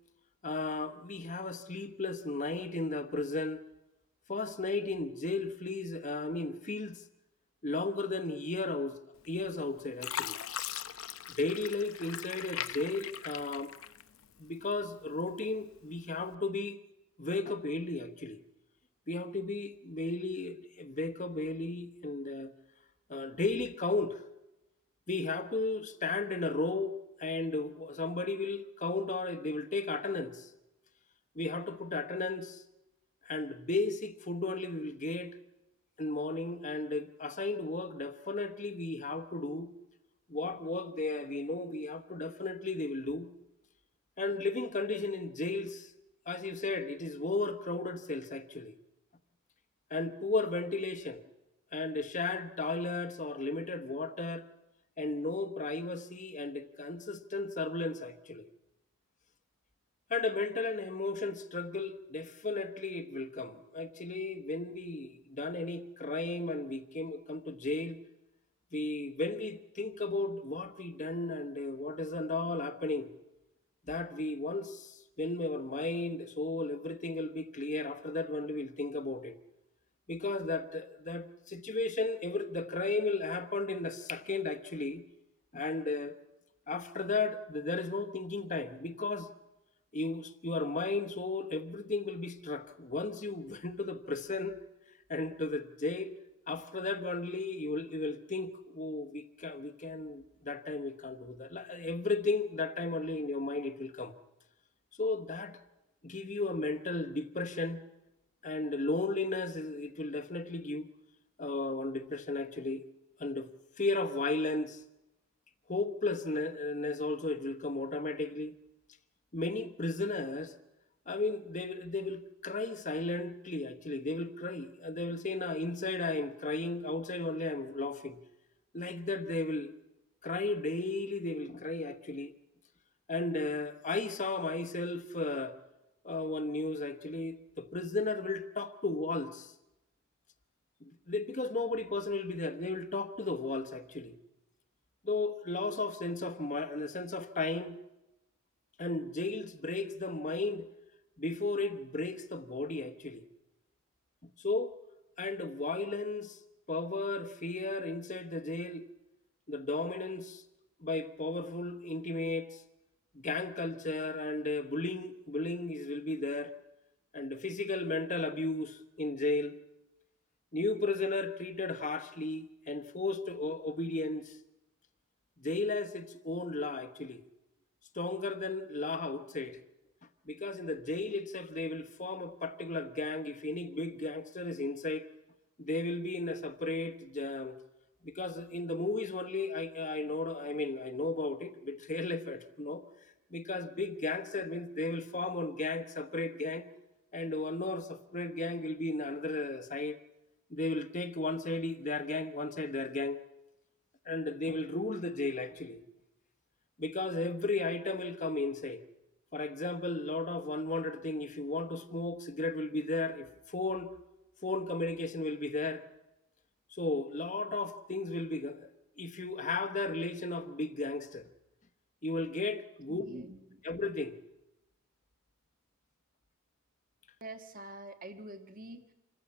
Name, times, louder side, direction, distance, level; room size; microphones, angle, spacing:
voice 1, 0.4-3.6 4.3-7.0 7.6-9.0 9.3-10.4 11.3-13.7 14.4-16.8 17.2-18.4 19.1-22.5 23.1-24.2 25.1-30.5 31.4-32.6 33.2-35.4 36.0-39.7 40.3-43.3 44.2-45.9 46.3-48.7 49.9-51.2 51.7-54.5 55.0-58.5 60.1-68.0 68.7-73.1 73.9-79.3 80.1-85.0 85.5-86.2 86.7-89.3 89.9-94.6 95.1-96.1 96.5-104.1 105.0-105.6 106.0-107.8 108.4-110.9 111.4-112.8 113.2-113.5 113.8-114.8 115.7-118.5 119.3-120.5 121.1-128.2 128.7-129.7 130.2-132.3 133.1-135.6 136.0-139.5 140.8-144.2 145.0-147.8 148.8-150.7 151.2-153.2 154.4-154.7 155.2-156.4 156.7-158.8 159.5-160.4 160.8-162.6 163.1-166.5 167.1-169.5 170.5-174.4 175.4-177.2 177.9-179.6 180.3-185.1 185.6-187.6 188.0-192.8 193.3-196.7 197.1-199.9 200.5-203.2 204.1-205.8 206.8-208.8 209.3-213.9 214.4-215.8 216.7-218.7 219.0-221.3 222.0-223.0 223.6-224.2, left 3 dB, 35° left, 1.0 m, -35 dB
Fill (with liquid), 9.2-9.6 10.0-14.4 14.8-15.6 16.2-16.3, left 10 dB, 65° left, 0.8 m, -40 dB
voice 2, 222.9-223.6 227.2-228.9, right 1 dB, 40° right, 1.4 m, -46 dB
26.5 x 14.0 x 8.5 m
head